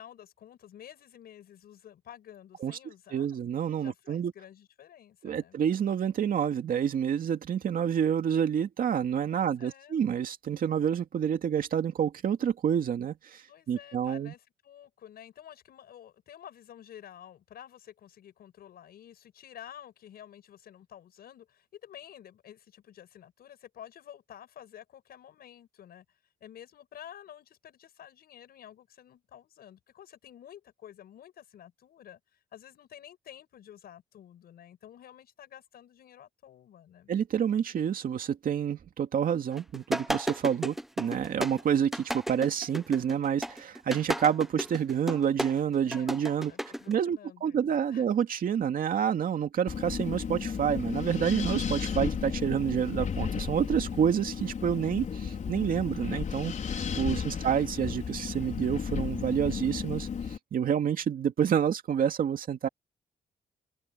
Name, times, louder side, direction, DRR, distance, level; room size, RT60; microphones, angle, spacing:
voice 1, 0.0-3.4 3.8-5.6 9.3-10.0 13.5-26.0 26.4-37.1 45.8-46.2 46.5-48.1 57.1-57.5, left 10 dB, 80° left, 6.3 m, -51 dB
voice 2, 3.1-4.3 5.2-14.3 37.1-46.5 46.9-62.7, right 8 dB, 65° right, 2.5 m, -28 dB
sound 1, 39.5-46.9, equal, ahead, 1.1 m, -33 dB
Wind, 49.7-60.4, left 7 dB, 55° left, 5.3 m, -34 dB
open air
cardioid pair, 110°, 16 cm